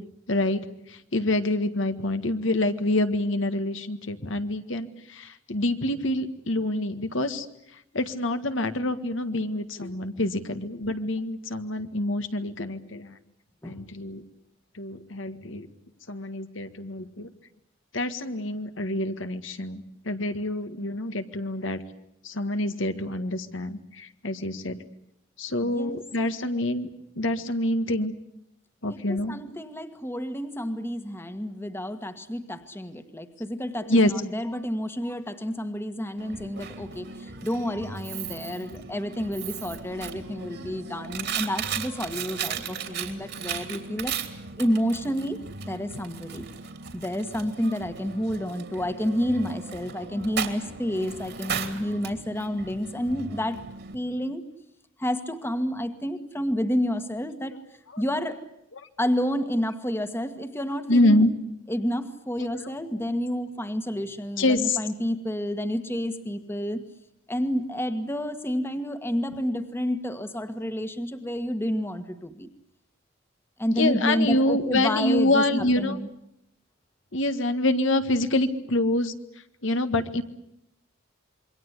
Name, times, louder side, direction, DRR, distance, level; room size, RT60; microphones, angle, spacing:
voice 1, 0.3-0.6 0.9-7.5 7.9-13.2 13.6-14.2 14.8-15.7 16.1-17.3 17.9-21.8 22.2-24.8 25.4-26.9 27.2-28.1 28.8-29.3 33.8-34.1 57.9-58.0 58.8-58.9 60.9-61.3 62.4-62.7 64.4-64.8 73.8-76.0 77.1-79.1 79.6-80.2, left 1 dB, 70° left, 9 dB, 1.7 m, -26 dB
voice 2, 25.6-26.0 28.9-44.2 44.6-45.4 45.7-46.4 46.9-53.6 53.9-54.5 55.0-57.6 58.0-58.4 59.0-61.3 61.7-66.8 67.3-72.5 73.6-76.1, equal, 10° left, 9 dB, 1.6 m, -29 dB
Coin (dropping), 36.2-53.9, right 6 dB, 55° right, 2.9 m, -36 dB
27.5 x 23.5 x 8.3 m, 0.78 s
head